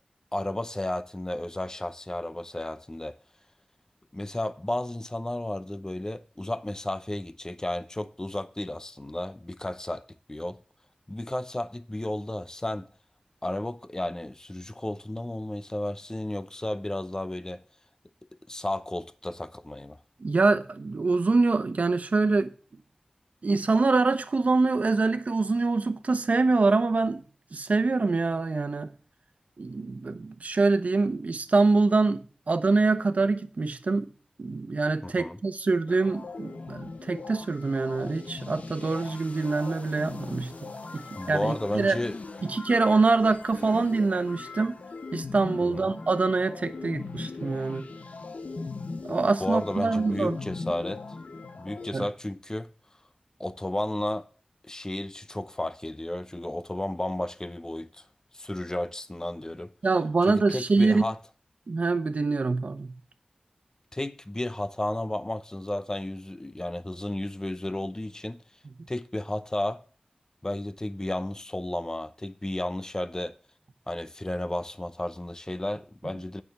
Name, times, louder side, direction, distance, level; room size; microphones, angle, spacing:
voice 1, 0.3-3.2 4.1-10.0 10.3-10.6 11.1-12.9 13.4-17.6 18.5-20.0 35.0-35.4 41.2-42.2 45.6-45.9 49.4-51.2 51.6-52.7 53.4-54.3 54.6-58.1 58.3-59.7 60.3-61.2 63.9-68.4 68.9-69.8 70.4-73.4 73.9-76.4, left 1 dB, 25° left, 0.7 m, -33 dB
voice 2, 20.2-22.5 23.4-27.2 27.5-28.9 29.6-34.1 34.4-42.0 42.4-44.8 45.1-47.9 49.0-50.4 51.9-52.1 59.8-61.0 61.7-62.9, right 3 dB, 80° right, 0.9 m, -25 dB
sound 1, 35.9-51.9, left 3 dB, 75° left, 0.8 m, -39 dB
8.8 x 6.0 x 6.8 m
wide cardioid pair, 50°, 2 cm